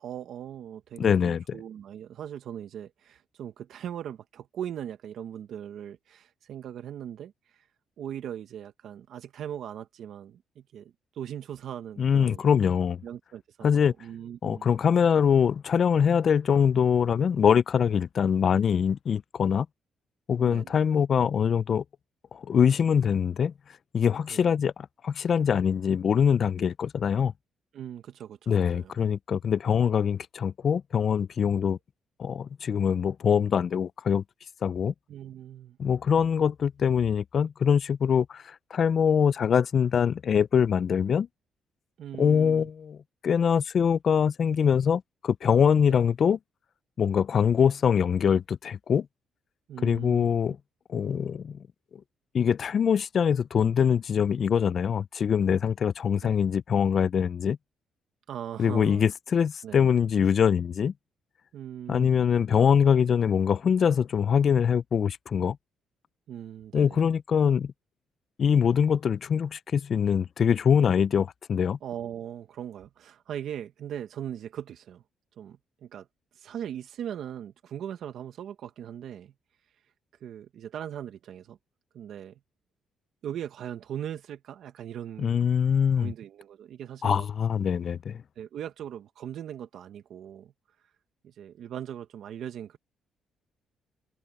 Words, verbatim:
어어 되게 네네네. 좋은 아이디어 사실 저는 이제 좀 그 탈모를 막 겪고 있는 약간 이런 분들을 생각을 했는데 오히려 이제 약간 아직 탈모가 안 왔지만 이렇게 노심초사하는 음 그런 그럼요. 명칭을 사실 어 음. 그런 카메라로 촬영을 해야 될 정도라면 머리카락이 일단 많이 있 있거나 혹은 네네. 탈모가 어느 정도 어 의심은 되는데 이게 네. 확실하지 아 확실한지 아닌지 모르는 단계일 거잖아요. 음 그쵸, 그쵸. 네. 맞아요. 그러니까 근데 병원 가긴 귀찮고 병원 비용도 어 지금은 뭐 보험도 안 되고 가격도 비싸고 음. 뭐 그런 것들 때문이니까 그런 식으로 탈모 자가 진단 앱을 만들면 음. 어 꽤나 수요가 생기면서 그 병원이랑도 뭔가 광고성 연결도 되고 음. 그리고 어 이게 탈모 시장에서 돈 되는 지점이 이거잖아요. 지금 내 상태가 정상인지 병원 가야 되는지 그리고 이게 아하. 스트레스 네. 때문인지 유전인지 음. 아니면은 병원 가기 전에 뭔가 혼자서 좀 확인을 해 보고 싶은 거. 음 어 네네. 그러니깐 이 모든 것들을 충족시킬 수 있는 되게 좋은 아이디어 같은데요. 어 그런가요? 아 이게 근데 저는 이제 그것도 있어요. 좀 그러니까 사실 있으면은 궁금해서라도 한번 써 볼 것 같긴 한데 그 이제 다른 사람들 입장에서. 근데 '여기에 과연 돈을 쓸까?' 약간 이런 음. 고민도 있는 거죠. 이게 사실 아 네네네. 네 의학적으로 뭐 검증된 것도 아니고 이제 일반적으로 좀 알려진 그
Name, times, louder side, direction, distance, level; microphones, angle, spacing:
voice 1, 0.0-7.7 8.0-12.4 13.0-14.7 20.4-20.8 24.3-24.5 27.7-29.0 35.1-35.8 42.0-42.7 45.9-46.0 49.7-50.3 56.2-56.4 58.3-59.1 59.6-59.9 61.5-62.3 66.3-67.1 71.8-75.0 75.4-76.1 76.3-79.3 80.2-81.6 81.9-82.4 83.2-85.4 86.0-87.3 88.4-90.5 90.8-90.9 91.2-92.8, right 10 dB, 70° right, 1.1 m, -39 dB
voice 2, 1.0-1.4 12.0-13.0 13.6-13.9 14.4-19.7 20.3-21.8 22.3-23.5 23.9-27.3 28.5-31.8 32.2-34.2 34.6-34.9 35.8-41.3 42.2-43.0 43.2-46.4 47.0-49.1 49.8-50.6 50.9-51.6 52.3-57.6 58.6-60.9 61.9-65.6 66.7-67.7 68.4-71.8 85.2-86.1 87.0-88.2, left 7 dB, 55° left, 0.4 m, -23 dB
cardioid pair, 90°, 0 cm